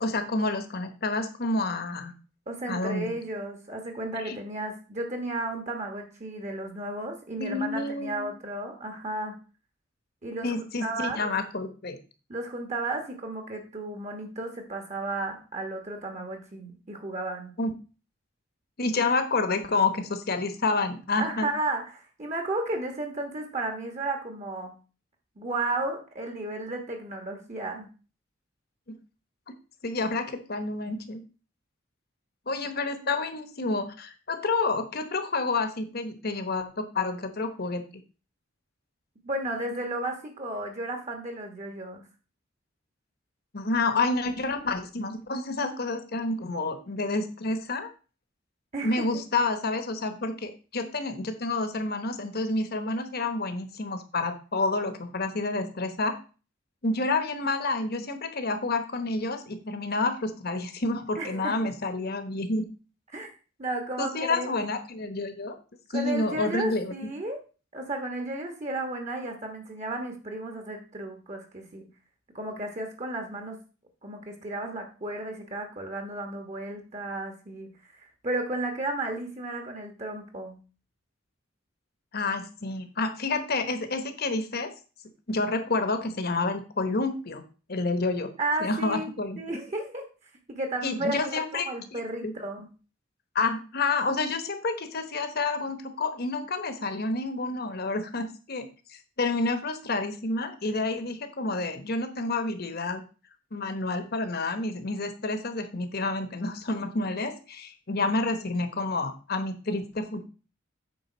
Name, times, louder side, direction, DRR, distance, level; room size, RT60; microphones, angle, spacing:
voice 1, 0.0-2.1 2.7-3.1 4.2-4.4 7.4-8.3 10.4-12.0 17.6-17.7 18.8-21.5 29.8-31.2 32.5-37.9 43.5-47.9 48.8-56.2 56.8-62.6 64.0-65.6 65.9-66.9 82.1-84.7 85.3-87.4 87.7-88.3 88.6-89.4 90.8-91.7 91.9-92.3 93.3-98.7 99.2-103.0 103.5-110.3, left 3 dB, 50° left, 8 dB, 1.1 m, -29 dB
voice 2, 2.5-9.4 10.2-11.3 12.3-17.5 21.2-24.7 25.4-27.9 39.2-42.0 48.7-49.1 61.2-61.6 63.1-63.3 63.6-64.6 65.9-67.4 67.7-71.9 72.3-73.6 74.0-80.6 88.4-90.1 90.5-92.7, right 2 dB, 35° right, 3 dB, 1.3 m, -33 dB
8.6 x 3.7 x 6.1 m, 0.35 s
head